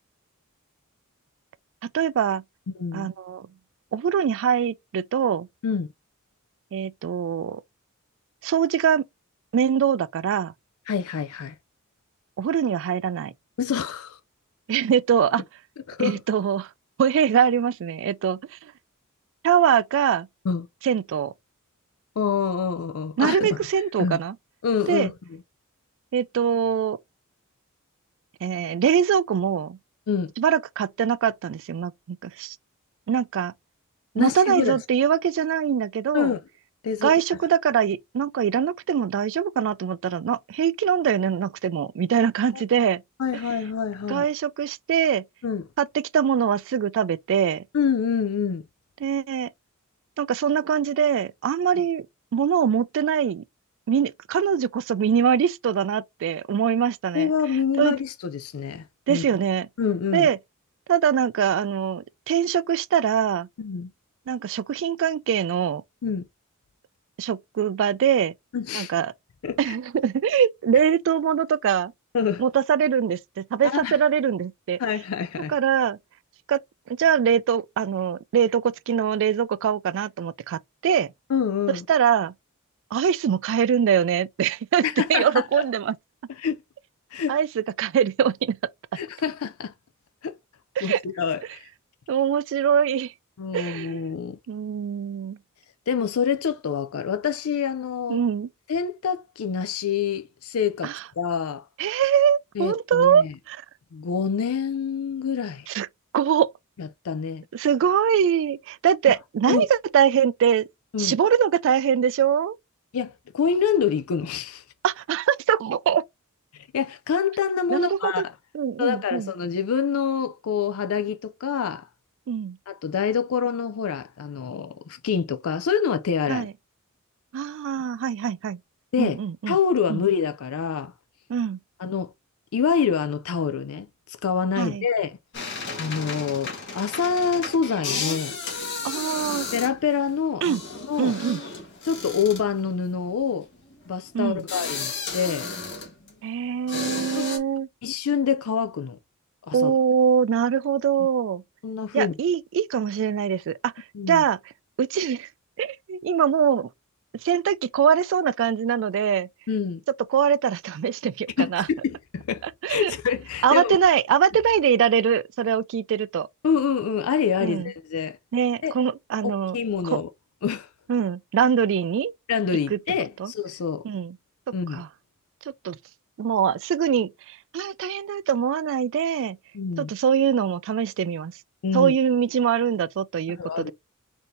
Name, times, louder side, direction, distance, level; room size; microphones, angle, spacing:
voice 1, 1.8-2.4 2.9-3.5 3.9-5.5 6.7-7.6 8.4-9.0 9.5-10.5 12.4-13.3 14.7-15.4 16.0-16.7 17.0-18.4 19.4-20.3 20.8-21.3 23.2-24.3 24.9-25.1 26.1-27.0 28.4-29.8 30.4-32.6 33.1-33.5 34.2-36.3 37.0-43.0 44.1-45.2 45.8-45.9 46.1-47.6 49.0-49.5 50.2-52.1 52.3-53.4 53.9-57.3 57.8-57.9 59.1-59.7 60.1-60.4 60.9-63.5 64.3-65.8 67.2-68.3 68.7-69.1 69.6-71.9 72.4-74.8 75.5-76.0 76.5-76.6 77.0-81.1 81.9-82.3 82.9-84.8 85.1-86.0 87.3-88.6 90.8-91.0 92.1-93.1 93.5-94.0 94.5-95.4 98.1-98.5 100.8-101.0 101.8-103.6 105.7-105.9 106.1-106.5 107.5-110.7 111.0-112.6 114.8-116.0 117.7-118.2 118.5-119.3 122.3-122.6 126.3-126.5 127.3-128.6 129.0-129.6 129.9-130.0 131.3-131.6 134.6-134.8 138.8-139.5 140.4-140.6 141.0-141.4 144.1-144.4 146.2-147.7 149.5-151.4 151.9-154.4 154.8-155.3 155.6-156.7 157.2-159.3 160.1-161.7 162.4-162.9 163.4-166.3 167.4-167.7 168.3-169.6 169.9-170.0 170.9-172.1 172.7-172.8 173.2-173.3 173.8-174.2 174.7-174.9 175.6-175.8 176.2-179.4 179.8-181.3 181.7-183.7, right 8 dB, 60° right, 0.3 m, -23 dB
voice 2, 2.7-3.1 5.6-5.9 10.9-11.5 13.6-14.2 15.9-16.2 20.5-20.7 22.2-23.5 24.0-24.2 24.6-25.1 30.1-30.3 34.1-34.8 36.1-36.4 36.8-37.1 42.7-42.8 43.2-44.3 45.4-45.6 47.7-48.6 57.1-59.3 59.8-60.3 63.6-63.9 66.0-66.3 68.5-68.9 69.4-69.7 72.1-72.4 73.7-74.0 74.8-75.5 81.3-81.8 84.8-85.4 86.4-86.6 87.1-87.3 89.0-89.7 90.2-90.3 90.8-91.7 93.4-94.4 95.9-98.2 98.7-101.6 102.6-103.3 103.9-105.7 106.8-107.4 109.5-109.7 110.9-111.2 112.9-114.6 116.7-118.3 118.8-121.9 122.7-126.5 128.9-129.2 129.5-130.9 131.8-132.1 132.5-133.9 134.2-135.2 135.8-138.4 139.5-140.6 140.9-141.1 141.8-143.5 143.9-145.5 147.2-147.3 147.8-149.0 149.4-149.7 151.6-152.1 153.9-154.2 159.5-159.8 161.4-162.4 162.7-163.8 166.4-168.2 168.6-168.7 169.2-170.1 170.4-170.7 172.3-173.8 174.5-174.8 179.5-179.9 181.6-181.9 183.3-183.7, left 7 dB, 75° left, 0.4 m, -26 dB
sound 1, 135.3-146.3 146.7-147.4, left 4 dB, 55° left, 1.6 m, -33 dB
4.1 x 2.7 x 3.2 m
head